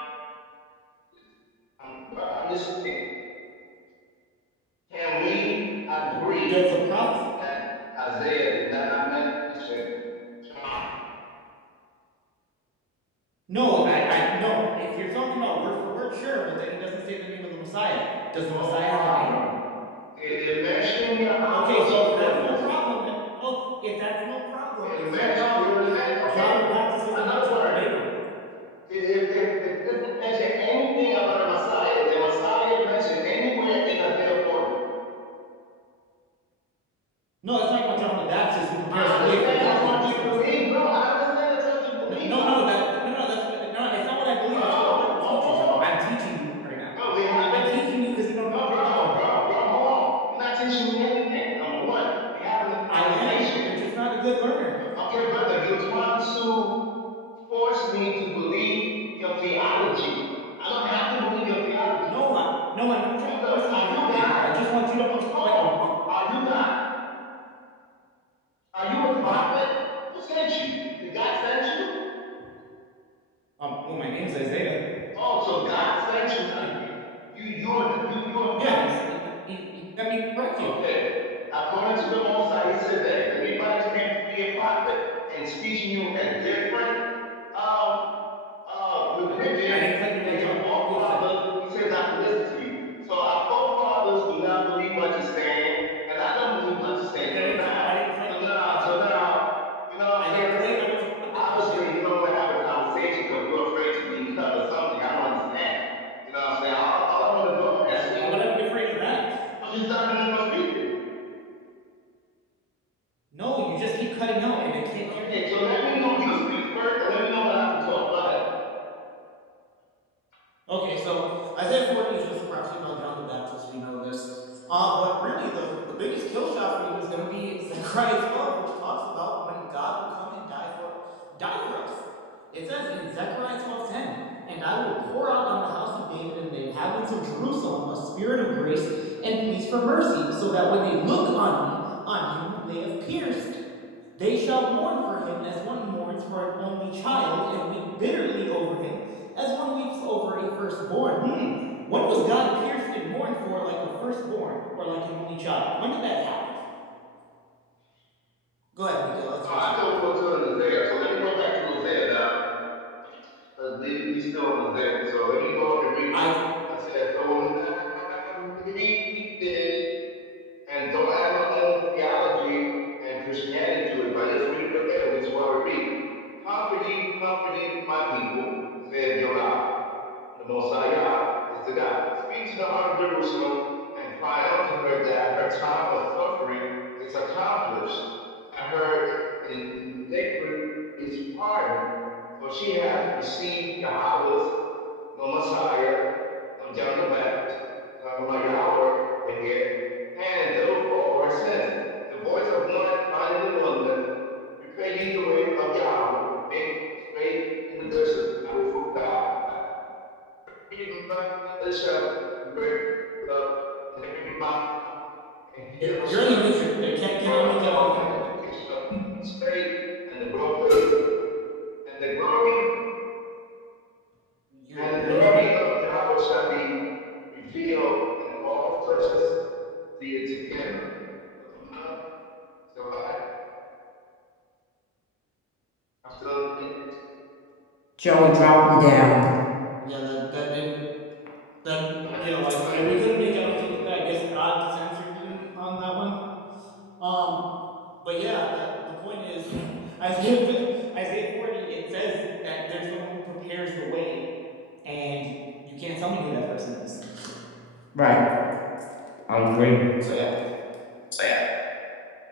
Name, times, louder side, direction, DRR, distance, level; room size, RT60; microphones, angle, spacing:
voice 1, 1.8-2.9 4.9-5.6 5.9-6.5 7.4-7.6 7.9-9.8 10.5-10.9 18.5-19.5 20.2-22.5 24.8-26.6 27.1-27.8 28.9-34.7 38.9-42.6 44.5-45.8 46.9-47.7 48.5-52.1 52.3-53.6 54.9-56.7 57.5-58.8 59.2-60.2 60.6-62.2 63.3-64.4 65.3-65.7 66.1-66.7 68.7-69.6 70.1-70.7 71.0-71.9 75.1-76.9 77.3-79.0 80.6-81.0 81.5-84.9 85.3-86.9 87.5-87.9 88.7-89.8 90.2-91.3 91.6-92.7 93.1-95.7 96.1-97.9 98.3-99.4 99.9-100.8 101.3-105.7 106.3-108.3 109.6-110.8 115.1-118.4 159.4-162.3 163.6-166.1 166.8-169.0 169.4-169.8 170.7-172.6 173.0-175.8 176.4-178.5 178.9-179.6 180.3-181.2 181.5-182.0 182.3-183.5 183.9-186.6 187.0-188.0 188.5-189.1 189.4-190.6 191.0-191.8 192.4-194.5 195.1-196.0 196.6-197.5 198.0-198.9 199.2-199.6 200.1-201.6 202.1-203.9 204.8-206.6 207.1-207.4 207.7-208.7 208.9-209.6 210.7-212.0 212.4-212.8 213.3-213.4 214.0-214.9 215.5-216.1 217.2-218.2 218.5-219.6 220.1-220.9 221.9-222.6 224.7-226.7 227.3-227.9 228.2-229.2 230.0-230.8 231.6-231.9 232.8-233.2 236.0-236.7 242.1-242.2 242.6-242.9 243.6-243.9 245.2-245.4, left 1 dB, 75° left, -7 dB, 0.7 m, -25 dB
voice 2, 6.1-6.6 6.9-7.1 13.5-18.0 18.3-19.4 21.5-23.6 23.8-25.9 26.3-28.0 37.4-40.3 42.1-44.7 45.0-46.9 47.5-48.5 48.8-49.2 52.9-54.7 62.0-62.4 62.7-65.1 65.4-65.9 69.2-69.4 73.6-74.8 78.6-78.9 79.5-79.6 80.0-80.7 89.3-89.4 89.7-90.5 90.9-91.2 97.3-97.5 97.8-98.3 98.7-98.8 100.2-100.3 100.6-100.9 101.3-101.8 107.9-109.3 113.3-115.4 120.7-121.2 121.5-130.9 131.4-131.8 132.5-134.1 134.5-141.8 142.0-143.4 144.2-149.0 149.3-151.5 151.9-156.6 158.7-159.8 166.1-166.3 215.8-217.9 224.7-225.3 239.8-240.8 241.6-246.1 247.0-247.4 248.0-248.7 249.0-252.2 252.4-254.2 254.8-255.3 255.6-257.3 260.0-260.3, right 1 dB, 45° right, -5 dB, 0.7 m, -27 dB
voice 3, 238.0-239.2 257.9-258.2 259.3-259.8 261.1-261.4, left 2 dB, 40° left, -2 dB, 0.5 m, -17 dB
2.6 x 2.6 x 2.5 m, 2.2 s
cardioid pair, 90°, 30 cm